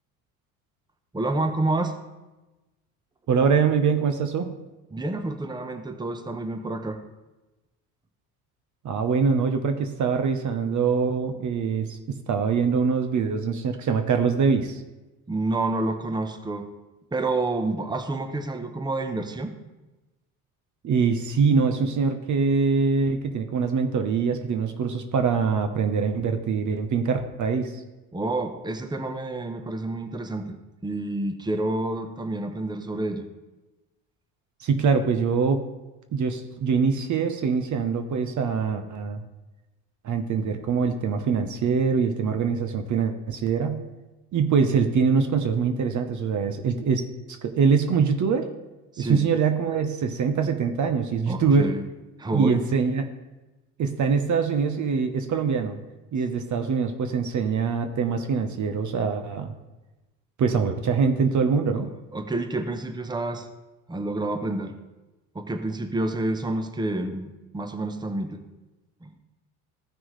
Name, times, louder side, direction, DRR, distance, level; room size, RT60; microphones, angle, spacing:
voice 1, 1.1-1.9 4.9-7.0 15.3-16.7 17.1-19.5 28.1-30.6 30.8-33.3 48.9-49.3 51.3-51.8 52.2-52.6 62.1-63.5 63.9-64.7 65.3-68.4 69.0-69.2, right 2 dB, 10° right, 7 dB, 1.0 m, -29 dB
voice 2, 3.3-4.5 8.8-12.0 12.3-14.8 20.8-27.8 34.6-35.6 36.1-39.2 40.0-43.8 44.3-47.0 47.3-48.5 49.0-51.7 52.3-53.0 53.8-55.8 56.1-59.5 60.4-61.9, right 5 dB, 45° right, 7 dB, 1.0 m, -23 dB
14.5 x 6.1 x 3.2 m, 1.1 s
hypercardioid pair, 65°, 42 cm